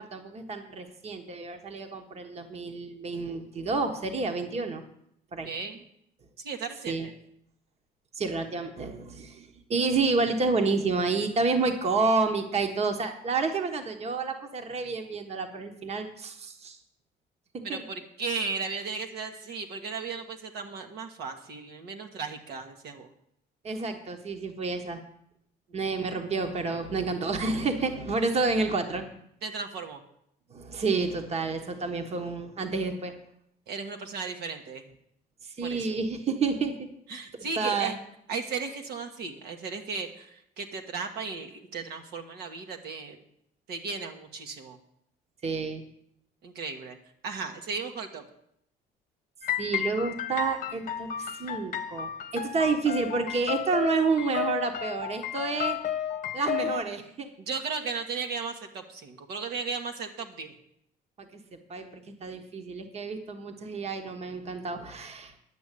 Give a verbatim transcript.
tampoco es tan reciente, debe haber salido como por el dos mil veintidós, sería, veintiuno, por ahí. Okay. Sí, está reciente. Sí, sí, relativamente. Y sí, igualito es buenísima, y también es muy cómica y todo, o sea, la verdad es que me encantó, yo la pasé re bien viéndola, pero al final... ¿Pero por qué la vida tiene que ser así? ¿Por qué la vida no puede ser tan ma- más fácil, menos trágica, decías vos? Exacto, sí, sí, fui esa. Me, me rompió, pero me encantó. Por eso en el cuatro. Te transformó. Sí, total, eso también fue un antes y después. Eres una persona diferente, por eso. Sí, Sí, que hay, total. hay series que son así, hay series que, que te atrapan y te transforman la vida, te, te llenan muchísimo. Sí. Increíble. Ajá, seguimos con el top. Sí, luego está el top cinco. Esto está difícil porque esto no es un mejor a peor, esto es las mejores. Yo creo que no tenía que llamarse top cinco, creo que tenía que llamarse top diez. Para que sepáis, porque está difícil. Es que he visto muchas y ay, no me han encantado.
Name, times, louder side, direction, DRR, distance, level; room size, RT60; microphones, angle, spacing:
voice 1, 0.0-4.8 5.3-5.5 6.9-7.1 8.1-16.8 17.5-17.8 23.6-25.0 25.7-29.0 30.5-33.1 35.4-36.9 37.6-37.9 45.4-45.8 49.6-55.8 56.3-57.3 61.2-61.4 61.7-65.3, right 4 dB, 40° right, 6 dB, 1.3 m, -29 dB
voice 2, 5.4-5.8 6.4-7.1 17.6-23.1 29.4-30.0 33.7-34.9 35.6-36.0 37.1-38.0 38.3-43.2 43.7-44.8 46.4-47.0 47.2-48.2 57.4-60.5, right 5 dB, 75° right, 4 dB, 1.5 m, -35 dB
sound 1, 49.4-56.8, left 10 dB, 50° left, 0.9 m, -33 dB
10.5 x 6.4 x 8.3 m, 0.73 s
cardioid pair, 110°, 17 cm